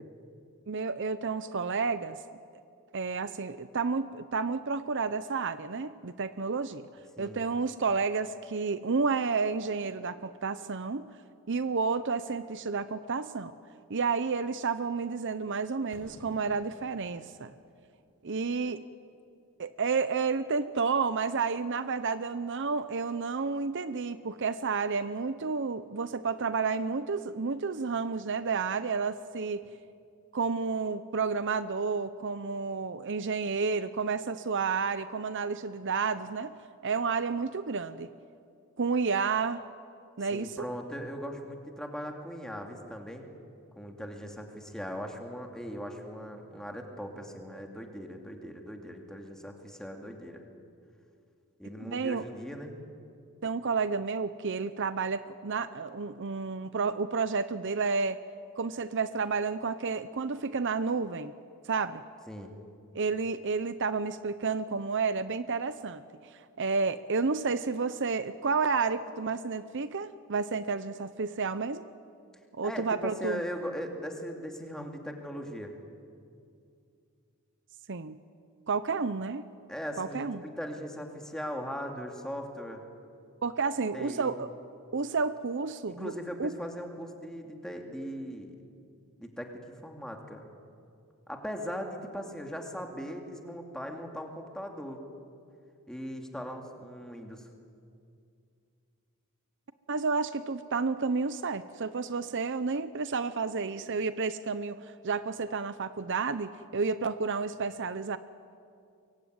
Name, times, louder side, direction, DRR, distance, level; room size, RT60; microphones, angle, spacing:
voice 1, 0.7-2.2 2.9-6.9 7.2-11.1 11.5-13.5 13.9-17.5 18.2-18.8 19.6-29.6 30.3-36.6 36.8-38.1 38.8-39.6 40.2-40.7 51.8-52.3 53.4-58.2 58.6-61.3 61.6-62.0 62.9-71.9 72.6-73.4 77.9-78.2 78.7-79.4 80.0-80.4 83.4-84.5 84.9-86.1 86.4-86.5 99.9-108.2, right 4 dB, 55° right, 13 dB, 0.7 m, -31 dB
Fireworks, 15.9-19.8, right 1 dB, 70° right, 5.8 m, -56 dB
voice 2, 40.3-43.3 43.8-50.4 51.6-52.7 62.3-62.6 72.6-75.7 79.7-82.8 83.9-84.3 86.0-88.6 89.2-90.5 91.3-95.0 95.9-97.5, equal, 5° left, 2 dB, 2.6 m, -39 dB
23.5 x 23.0 x 9.5 m, 2.4 s
head